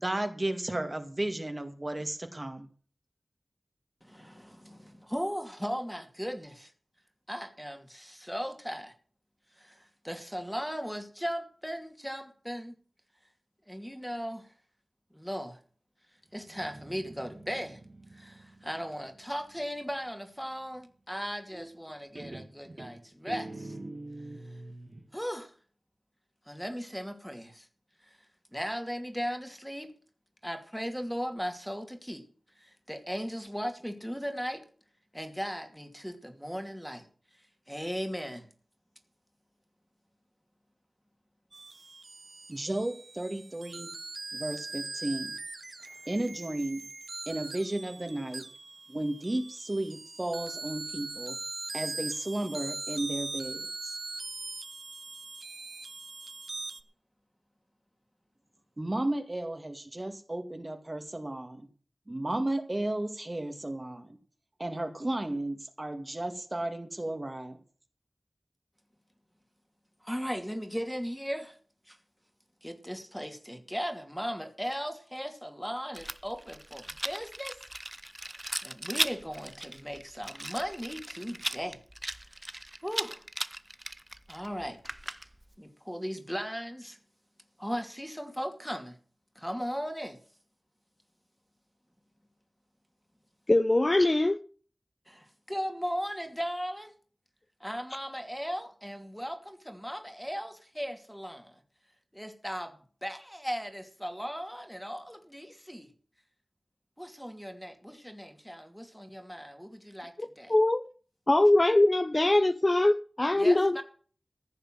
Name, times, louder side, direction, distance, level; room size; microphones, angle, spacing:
voice 1, 0.0-2.7 42.5-43.9 44.3-45.4 46.1-46.8 47.3-48.4 48.9-51.4 51.7-54.0 58.8-61.7 62.1-64.2 64.6-67.6, right 1 dB, 35° right, 2.2 m, -34 dB
voice 2, 4.0-6.7 7.3-8.9 9.6-12.7 13.7-14.5 15.1-15.6 16.3-17.8 18.1-23.7 25.1-25.5 26.5-27.7 28.0-28.2 28.5-29.9 30.4-32.2 32.6-34.6 35.1-37.1 37.7-38.5 70.0-71.6 71.9-72.0 72.6-77.7 78.3-81.8 82.8-83.2 84.3-84.8 85.6-87.0 87.6-89.0 89.4-90.2 95.1-96.9 97.6-101.6 102.1-105.9 107.0-110.5 113.3-113.8, equal, ahead, 2.5 m, -37 dB
Guitar, 16.4-20.0 21.5-21.9 22.2-25.1, right 2 dB, 50° right, 1.7 m, -45 dB
sound 1, 41.5-56.8, right 3 dB, 75° right, 1.1 m, -41 dB
Rattle, 75.9-85.5, right 1 dB, 15° right, 0.6 m, -38 dB
voice 3, 93.5-94.4 110.5-110.8 111.3-113.8, left 2 dB, 35° left, 0.6 m, -22 dB
15.0 x 6.7 x 7.6 m
wide cardioid pair, 70°, 0 cm